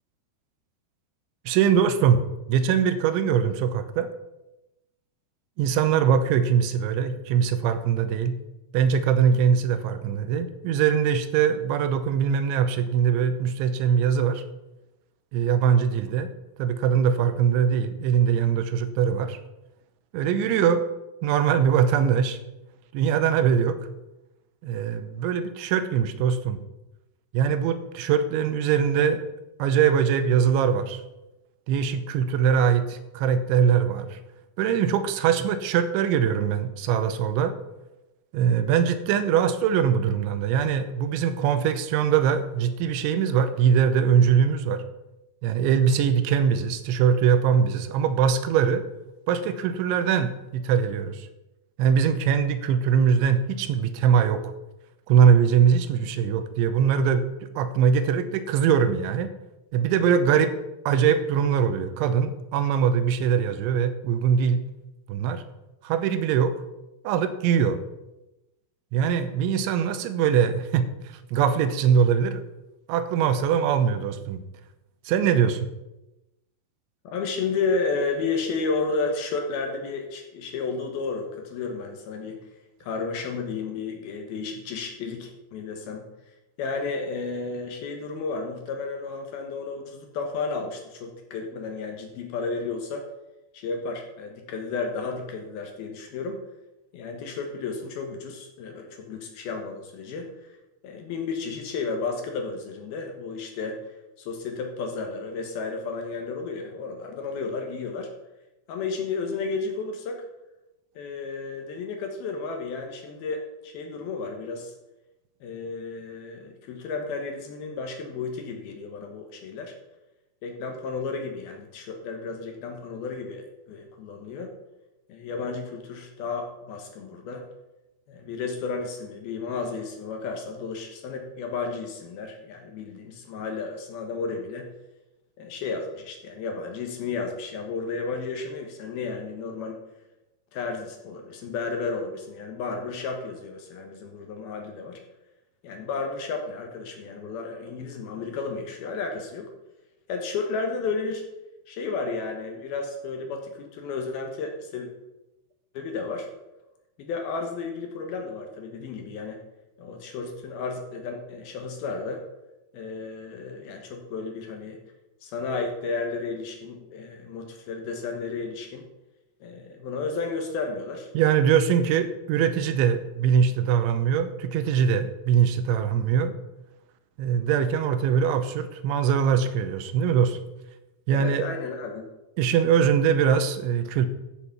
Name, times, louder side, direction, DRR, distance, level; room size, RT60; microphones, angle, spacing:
voice 1, 1.5-4.1 5.6-8.3 8.7-14.4 15.3-16.3 16.6-19.4 20.1-20.8 21.2-22.4 22.9-23.8 24.6-26.6 27.3-29.2 29.6-31.0 31.7-34.2 34.6-37.6 38.3-44.8 45.4-48.8 49.3-51.3 51.8-54.5 55.1-57.3 57.6-59.3 59.7-60.5 60.9-64.6 65.1-65.4 65.8-66.6 67.0-67.8 68.9-70.9 71.3-72.4 72.9-74.4 75.1-75.7 171.1-176.3 177.2-180.4 181.1-181.5 182.4-184.1, right 7 dB, 85° right, 11 dB, 3.1 m, -22 dB
voice 2, 77.1-82.5 82.8-86.1 86.6-93.0 93.5-96.4 96.9-100.3 100.8-108.1 108.7-110.2 111.0-114.7 115.4-119.7 120.4-124.5 125.1-127.4 128.1-134.7 135.4-139.8 140.5-145.0 145.6-149.5 150.1-151.3 151.7-154.9 155.7-156.3 157.0-159.4 159.8-162.2 162.7-164.8 165.2-168.9 169.4-171.1 181.1-182.1, left 4 dB, 70° left, 3 dB, 2.6 m, -32 dB
13.5 x 6.4 x 5.8 m, 0.98 s
omnidirectional pair, 5.3 m